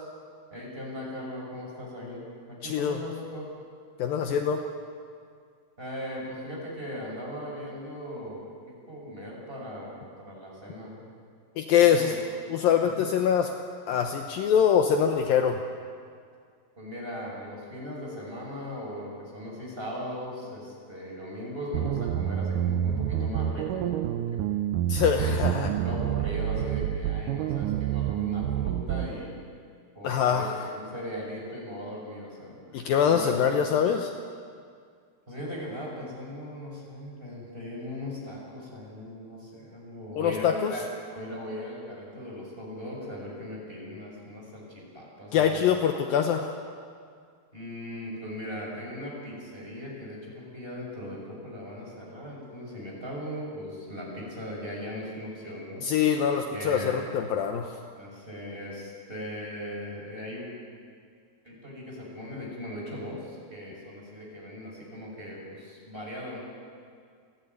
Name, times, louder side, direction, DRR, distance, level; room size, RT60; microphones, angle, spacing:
voice 1, 0.5-3.5 5.8-8.4 8.7-11.0 11.8-12.2 12.8-13.1 16.8-24.4 24.9-29.3 29.9-33.4 35.3-40.8 41.1-45.6 47.5-55.8 56.5-57.0 58.0-60.5 61.4-66.4, equal, 15° right, -3 dB, 6.3 m, -38 dB
voice 2, 2.6-3.0 4.0-4.6 11.6-12.1 12.5-13.5 13.9-15.6 24.9-25.7 30.0-30.5 32.7-34.1 40.2-40.7 45.3-46.6 55.8-57.8, left 8 dB, 70° left, 5 dB, 2.5 m, -24 dB
sound 1, 21.7-29.1, right 10 dB, 80° right, 1.9 m, -28 dB
30.0 x 12.0 x 9.5 m, 2.1 s
omnidirectional pair, 4.5 m